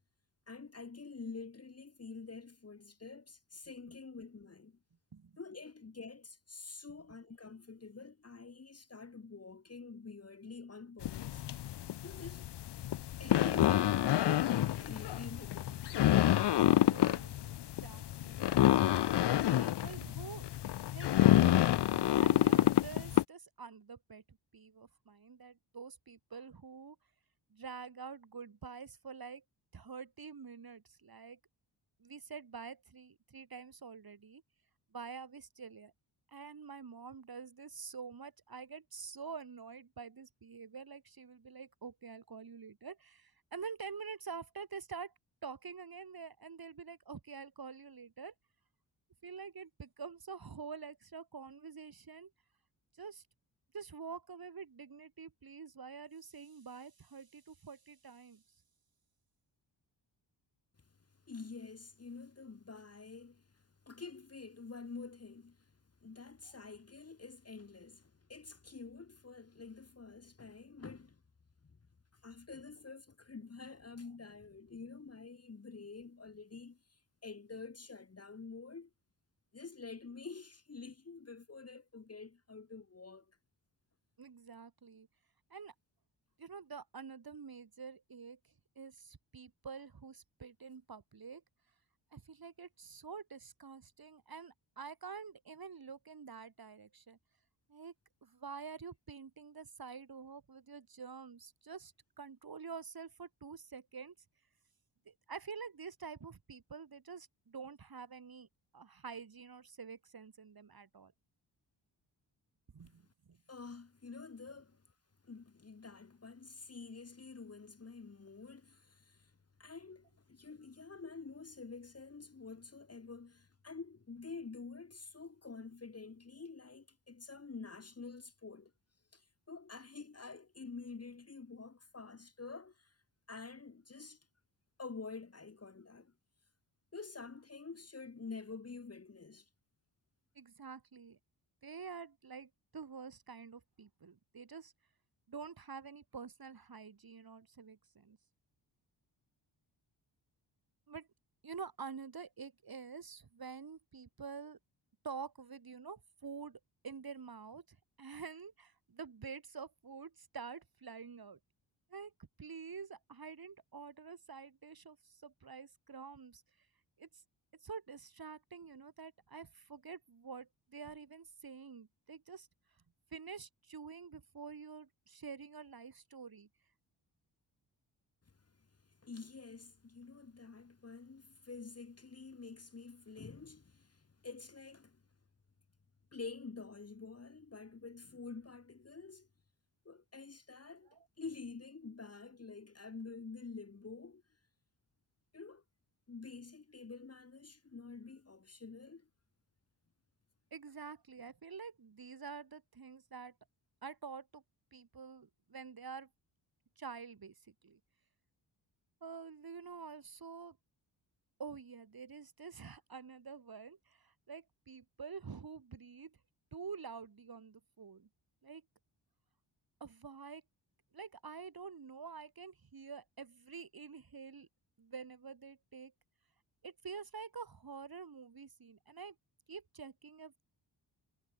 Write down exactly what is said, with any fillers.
and I can literally feel their footsteps syncing with mine. No, it gets so uncomfortable. I start walking weirdly on purpose. No, just imagining how creepy it would be. Exactly. Like who like there's this another pet peeve of mine, that those people who drag out goodbyes for like thirty minutes. Like, we said bye three three times already. Why are we still here? And my mom does this so much. I get so annoyed by this behavior. Like, she will be like, okay, I'll call you later. And then ten minutes after, they start talking again they, and they'll be like, okay, I'll call you later. I feel like it becomes a whole extra conversation. Just just walk away with dignity, please. Why are you saying bye thirty to forty times? Yes, you know, the buy. Okay, wait, one more thing. That cycle is endless. It's cute for like the first time, but after the fifth goodbye, I'm tired. You know, my brain already entered shutdown mode. Just let me leave before I forget how to walk. Exactly. And you know, the another major ache is people who spit in public. I feel like it's so disgusting, and I can't even look in that direction. Like, why are you painting the sidewalk with your germs? Just control yourself for two seconds. Th- I feel like these type of people, they just don't have any uh, hygiene or civic sense in them at all. Oh, you know, the that one seriously ruins my mood. And you, yeah, man, no civic sense whatsoever. And they do it so confidently, like it's some national sport. So I, I immediately walk faster and just avoid eye contact. So some things should never be witnessed. Exactly. They are like the worst kind of people. They just don't have any personal hygiene or civic sense. But you know, another ick is when people talk with, you know, food in their mouth and the bits of food start flying out. Like, please, I didn't order a side dish of surprise crumbs. It's it's so distracting, you know, that I forget what they are even saying. They just finish chewing before you're sharing your life story. Yes, you know that one physically makes me flinch. It's like playing dodgeball but with food particles. I start leaning back like I'm doing the limbo. You know, basic table manners should not be optional. Exactly. I feel like these are the things that are taught to people when they are child, basically. Uh, you know, also, oh yeah, there is this another one, like people who breathe too loudly on the phone. Like, uh, why? Like, I don't know. I can hear every inhale whenever they take. It feels like a horror movie scene, and I keep checking if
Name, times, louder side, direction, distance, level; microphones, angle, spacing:
voice 1, 0.5-4.8 5.4-11.4 12.0-12.5 13.2-15.9 61.3-65.7 66.0-71.2 71.7-71.8 72.1-78.9 79.5-83.3 113.5-114.8 115.2-119.3 119.6-128.7 129.1-132.9 133.3-134.2 134.8-136.1 136.9-139.5 179.0-185.0 186.1-189.3 189.8-190.9 191.2-194.2 195.3-195.6 196.1-199.1, left 4 dB, 30° left, 1.7 m, -48 dB
sound 1, 11.0-23.2, left 12 dB, 60° left, 0.6 m, -28 dB
voice 2, 16.9-18.4 19.1-20.5 20.9-27.0 27.5-29.4 29.7-31.4 32.0-34.4 34.9-35.9 36.3-45.1 45.4-48.3 49.2-52.3 53.0-53.2 53.7-58.4 84.2-85.1 85.5-85.7 86.4-88.4 88.8-91.4 92.1-97.2 97.7-97.9 98.2-104.1 105.1-108.5 108.7-111.1 112.7-113.0 113.3-113.4 140.4-141.2 141.6-144.7 145.3-148.2 150.9-151.1 151.4-154.6 155.0-161.4 161.9-162.1 162.4-166.4 167.0-167.1 167.6-172.5 173.1-176.5 200.5-203.3 203.8-204.4 204.7-206.1 206.8-207.8 209.0-210.6 211.4-216.2 216.5-218.1 218.4-218.6 219.8-220.4 220.9-224.5 224.8-225.9 226.6-229.2 229.5-230.4, right 6 dB, 50° right, 3.6 m, -48 dB
wide cardioid pair, 110°, 48 cm